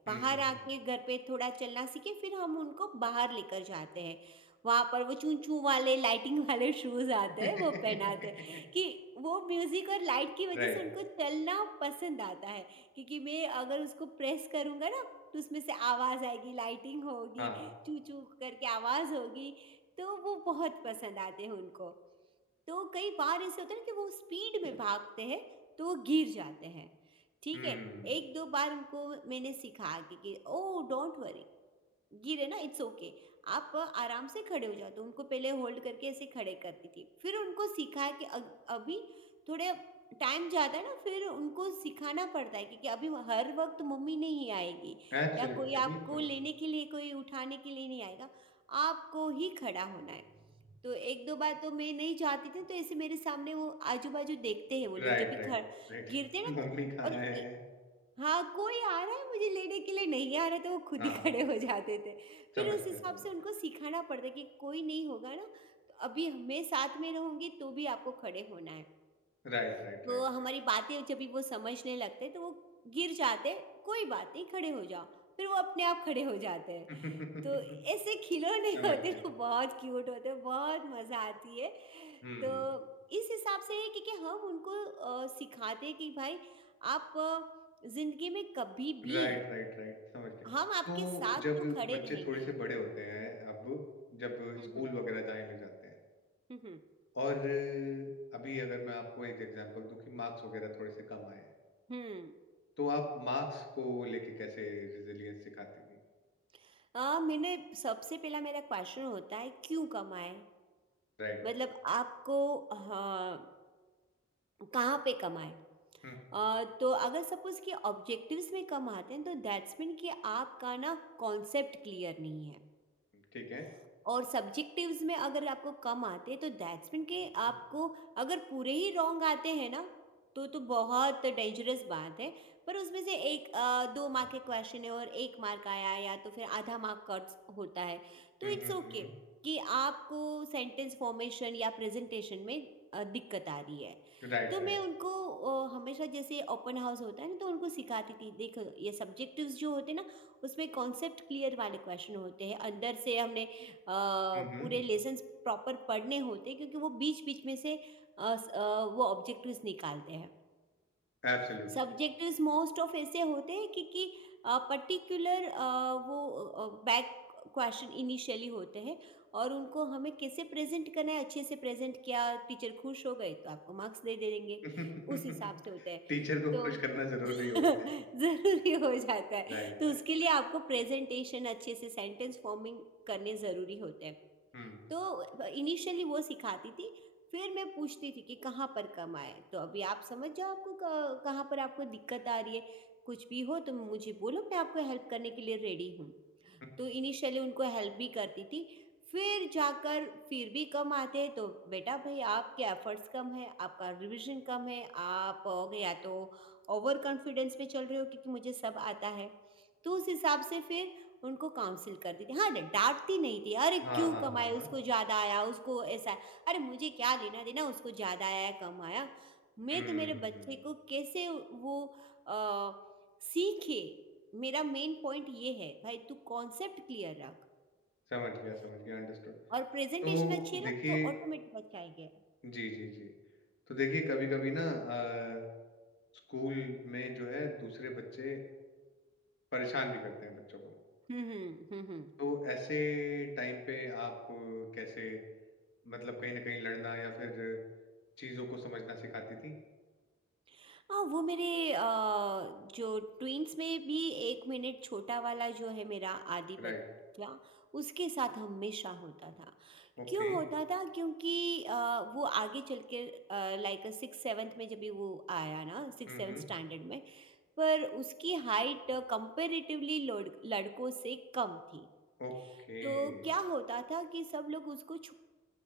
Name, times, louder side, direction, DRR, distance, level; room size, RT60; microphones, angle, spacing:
voice 1, 0.1-15.1 15.3-21.9 22.7-25.4 25.8-26.9 27.4-27.8 28.0-31.4 32.1-33.1 33.5-39.0 39.5-39.8 40.2-48.3 48.7-50.2 50.8-55.1 55.5-56.5 57.0-57.4 58.2-65.7 66.0-68.8 70.1-72.5 72.8-75.1 75.4-77.1 77.4-82.9 83.1-86.4 86.8-87.4 87.8-89.4 90.4-91.4 91.8-92.4 94.6-94.9 96.5-96.8 101.9-102.3 106.9-110.4 111.4-113.4 114.7-115.6 116.3-122.6 124.1-129.9 130.4-139.1 139.4-160.3 161.8-167.1 167.3-174.6 175.1-176.0 176.5-176.8 177.4-184.1 184.9-186.9 187.3-196.1 196.5-198.8 199.1-209.3 209.8-222.7 223.3-223.9 224.3-227.3 229.5-232.1 241.1-242.1 250.6-256.7 257.2-257.4 257.7-271.9 272.8-275.1, right 4 dB, 25° right, 11 dB, 0.4 m, -36 dB
voice 2, 27.5-28.1 45.1-45.6 45.8-46.2 55.0-55.5 55.9-56.2 56.4-57.6 61.0-61.2 62.5-63.2 69.4-70.2 77.0-77.4 78.7-79.0 82.2-82.7 89.0-90.3 90.9-93.8 94.1-95.9 97.1-101.4 102.8-105.7 111.2-111.4 116.0-116.2 123.1-123.6 138.4-139.1 144.2-144.7 154.3-154.7 161.2-161.7 174.8-175.2 175.8-177.6 179.5-180.0 184.5-184.8 213.8-214.7 219.7-220.5 228.1-229.3 230.0-231.1 232.4-233.1 233.7-235.4 236.3-238.4 239.5-240.7 242.2-245.2 245.8-247.6 248.2-249.5 256.6-256.8 260.0-260.4 266.1-266.4 272.2-272.3 272.7-273.3, left 2 dB, 55° left, 4 dB, 1.3 m, -38 dB
14.0 x 8.7 x 3.5 m, 1.4 s
head